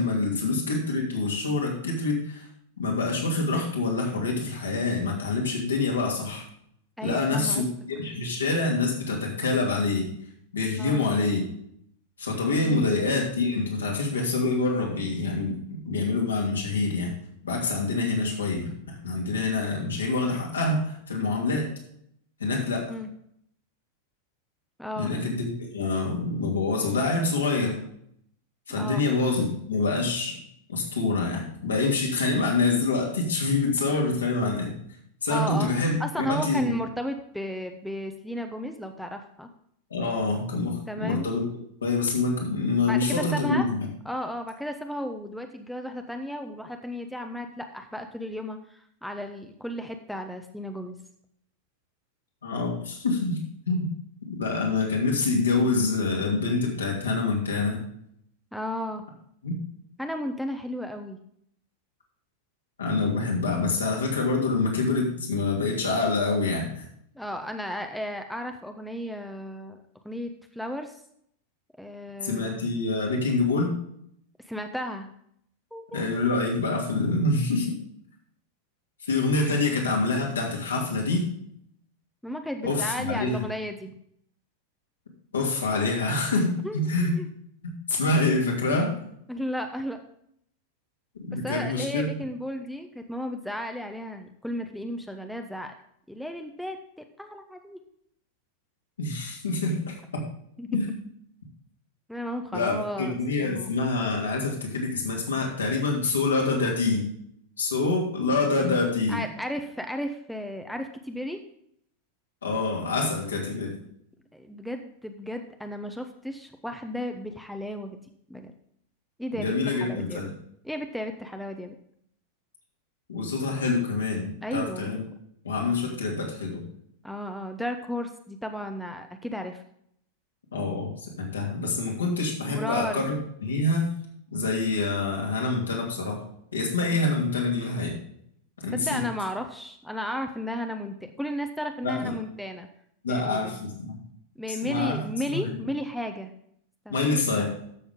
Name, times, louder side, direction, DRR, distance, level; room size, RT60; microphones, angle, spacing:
voice 1, 0.0-2.5 2.8-6.5 7.0-10.0 10.5-11.5 12.2-17.1 17.4-21.7 22.4-22.9 25.0-27.8 28.7-30.4 30.7-34.7 35.2-36.7 39.9-41.5 41.8-43.8 52.4-53.4 53.7-53.8 54.3-57.8 59.4-59.6 62.8-66.8 72.2-73.7 75.9-77.7 79.1-81.3 82.6-83.4 85.3-87.1 87.6-88.9 91.2-92.1 99.0-100.2 100.7-100.9 102.5-107.1 107.6-109.2 112.4-113.7 119.3-120.3 123.1-125.0 125.4-126.6 130.5-133.9 134.3-136.2 136.5-137.9 138.6-139.0 141.8-142.1 143.0-144.0 144.5-145.0 145.3-145.6 146.9-147.5, left 3 dB, 70° left, -1 dB, 2.9 m, -26 dB
voice 2, 7.0-7.7 10.8-11.1 12.6-13.0 22.9-23.1 24.8-25.1 28.8-29.0 35.3-35.7 36.0-39.5 40.9-41.3 42.9-43.7 44.0-51.0 58.5-59.0 60.0-61.2 67.1-69.8 70.0-70.9 71.8-72.7 74.4-75.1 75.7-76.1 82.2-83.9 86.6-87.3 89.3-90.0 91.4-95.7 96.1-96.8 97.2-97.8 100.6-100.9 102.1-103.7 109.1-111.4 114.3-118.0 118.3-118.5 119.2-120.2 120.6-121.8 124.4-125.0 127.0-129.6 132.5-133.1 136.8-137.1 138.7-142.7 143.1-143.6 144.4-146.3 146.8-147.3, equal, ahead, 5 dB, 1.0 m, -34 dB
13.0 x 7.0 x 3.7 m, 0.69 s
figure-of-eight pair, 90°, 0 cm